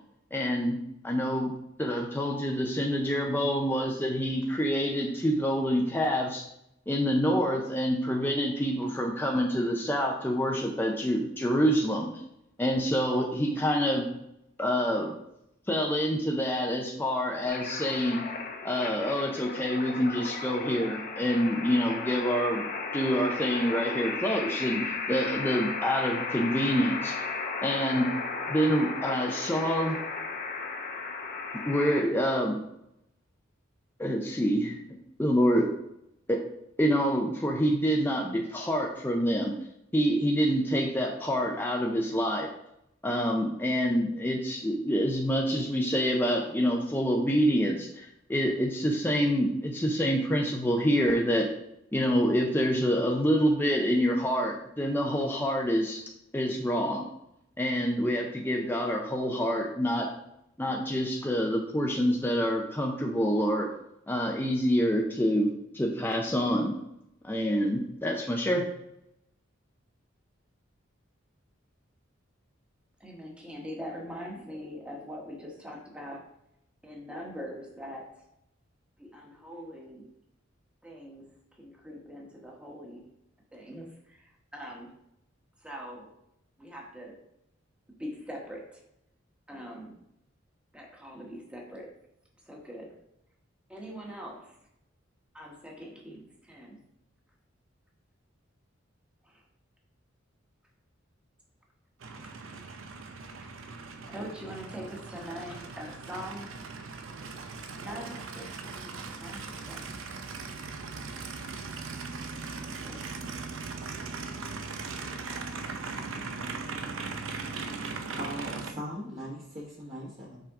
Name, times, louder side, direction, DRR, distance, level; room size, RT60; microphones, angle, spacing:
voice 1, 0.3-0.8 1.0-1.5 1.8-6.4 6.9-12.1 12.6-14.1 14.6-15.2 15.7-18.2 18.6-22.7 22.9-27.1 27.6-28.1 28.5-30.0 31.7-32.6 34.0-34.8 35.2-35.7 36.3-36.4 36.8-39.5 39.9-42.5 43.0-51.5 51.9-56.0 56.3-57.0 57.6-60.1 60.6-63.7 64.1-66.7 67.2-68.7, equal, 10° left, 0 dB, 0.5 m, -27 dB
sound 1, 17.5-32.0, left 4 dB, 50° left, 0.8 m, -35 dB
voice 2, 73.0-76.3 76.8-78.1 79.0-80.1 80.8-81.2 81.6-83.0 83.5-84.9 85.6-86.1 86.6-87.2 87.9-88.8 89.5-90.0 90.7-91.9 92.4-92.9 93.7-94.5 95.3-96.8 99.2-99.4 102.1-102.8 104.1-106.5 107.8-110.3 112.6-113.0, equal, 5° right, -1 dB, 1.2 m, -43 dB
Aircraft, 102.0-118.7, right 4 dB, 85° right, 0.7 m, -39 dB
voice 3, 118.2-120.4, equal, 35° right, -8 dB, 1.3 m, -39 dB
5.8 x 5.0 x 3.6 m, 0.80 s
head